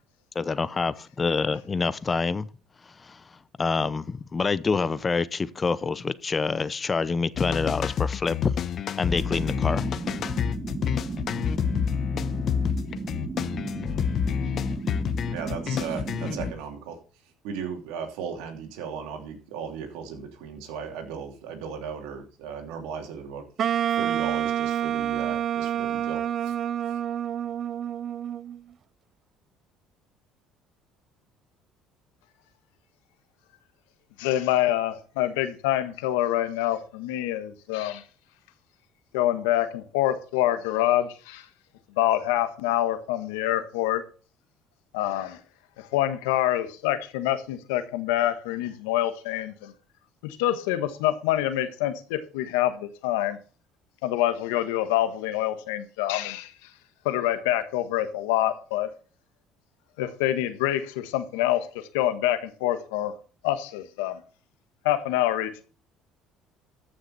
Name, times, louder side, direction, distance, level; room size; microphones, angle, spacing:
voice 1, 0.3-2.5 3.0-3.2 3.6-8.5 9.0-9.9, left 4 dB, 30° left, 0.8 m, -27 dB
sound 1, 7.4-16.5, left 8 dB, 55° left, 0.9 m, -28 dB
sound 2, 9.1-16.5, right 4 dB, 30° right, 1.6 m, -35 dB
voice 2, 15.3-17.0 17.4-23.4 23.9-26.5 26.9-27.0, right 6 dB, 80° right, 2.9 m, -36 dB
Wind instrument woodwind instrument, 23.6-28.6, right 10 dB, 50° right, 0.4 m, -28 dB
voice 3, 34.2-38.0 39.1-41.4 42.0-44.0 44.9-45.4 45.8-49.7 50.2-53.4 54.0-56.5 57.0-58.9 60.0-63.1 63.4-64.2 64.8-65.6, left 13 dB, 85° left, 1.4 m, -26 dB
14.0 x 6.5 x 4.2 m
supercardioid pair, 80°, 0 cm